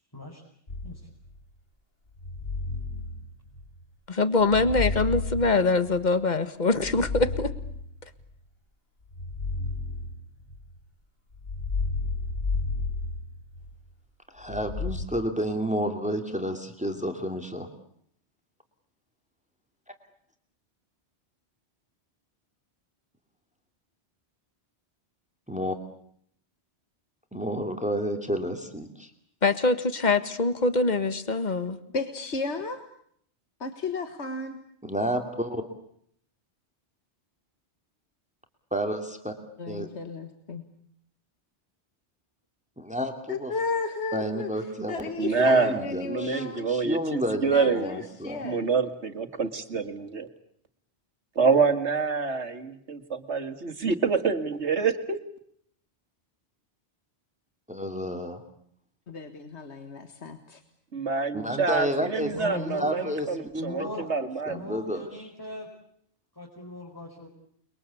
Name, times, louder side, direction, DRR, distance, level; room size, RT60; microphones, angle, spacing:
sound 1, 0.7-1.4 2.2-3.8 4.4-6.2 6.7-8.3 9.1-10.8 11.3-13.9 14.5-15.1, left 3 dB, 55° left, 4.4 m, -32 dB
voice 1, 4.1-7.5 29.4-31.8, left 3 dB, 40° left, 12 dB, 1.8 m, -24 dB
voice 2, 14.3-17.7 25.5-25.8 27.3-29.1 34.8-35.6 38.7-39.3 39.7-39.9 42.8-43.5 44.1-45.0 45.5-48.4 57.7-58.4 61.3-62.3 62.6-63.3 63.5-64.0 64.5-65.0, equal, 5° right, 6 dB, 2.6 m, -30 dB
voice 3, 31.9-32.8 33.6-34.6 39.6-40.6 43.3-44.5 44.9-46.7 47.5-48.7 59.1-60.6, left 4 dB, 75° left, 8 dB, 2.0 m, -34 dB
voice 4, 45.2-47.9 48.4-50.3 51.4-55.2 60.9-64.6, right 4 dB, 80° right, 10 dB, 2.4 m, -26 dB
voice 5, 62.3-63.1 63.6-64.1 64.5-65.7 66.4-67.3, left 1 dB, 20° left, -2 dB, 5.1 m, -38 dB
29.5 x 23.0 x 8.4 m, 0.68 s
omnidirectional pair, 1.2 m